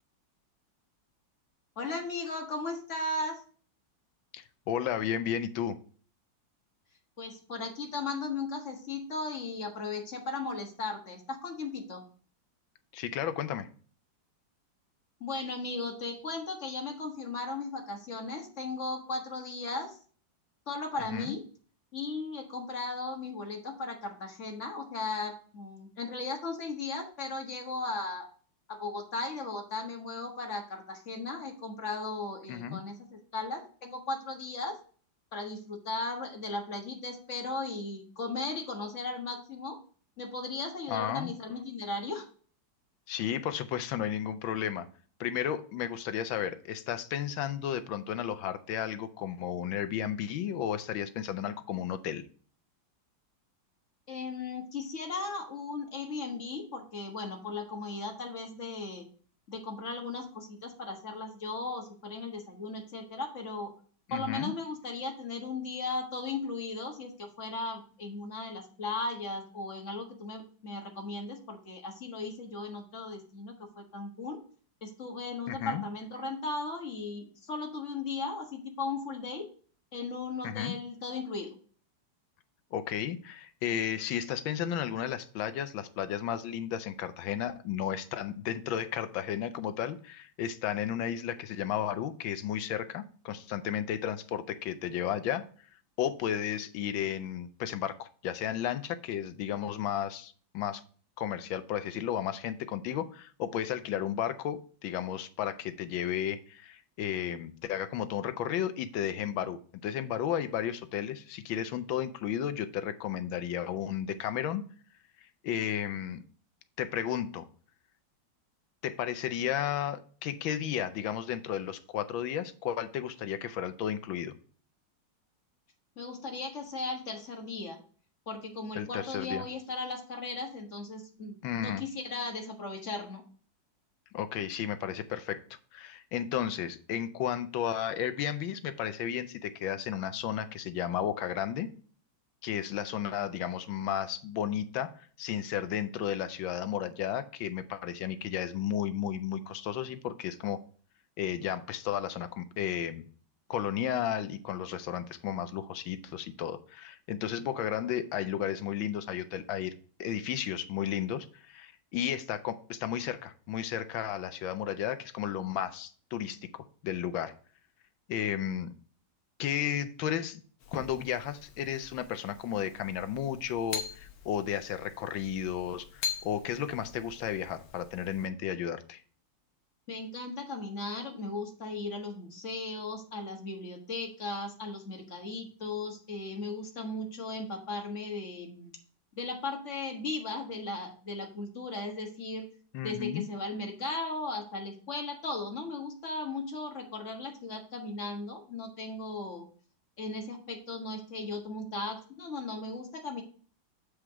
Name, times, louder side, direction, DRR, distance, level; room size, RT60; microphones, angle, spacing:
voice 1, 1.8-3.4 7.2-12.0 15.2-20.0 20.7-21.5 21.9-28.3 28.7-34.8 35.3-39.8 40.2-42.3 54.1-59.1 59.5-63.7 64.1-74.4 74.8-79.5 79.9-81.5 126.0-127.8 128.3-133.2 179.9-188.7 189.2-192.5 192.8-199.5 200.0-203.2, left 3 dB, 40° left, 2 dB, 1.7 m, -37 dB
voice 2, 4.3-5.8 12.9-13.7 21.1-21.3 32.5-32.8 40.9-41.3 43.1-44.9 45.2-52.2 64.1-64.5 75.5-75.8 80.4-80.8 82.7-95.4 96.0-100.8 101.2-114.6 115.4-116.2 116.8-117.4 118.8-124.4 128.8-129.4 131.4-131.8 134.1-135.4 135.7-141.7 142.4-150.6 151.2-153.0 153.5-159.7 160.0-167.3 168.1-168.7 169.4-170.4 170.7-179.0 192.7-193.3, left 10 dB, 90° left, 12 dB, 1.5 m, -33 dB
sound 1, 170.6-178.3, left 7 dB, 70° left, 1.5 m, -42 dB
7.4 x 5.1 x 4.6 m, 0.43 s
omnidirectional pair, 2.1 m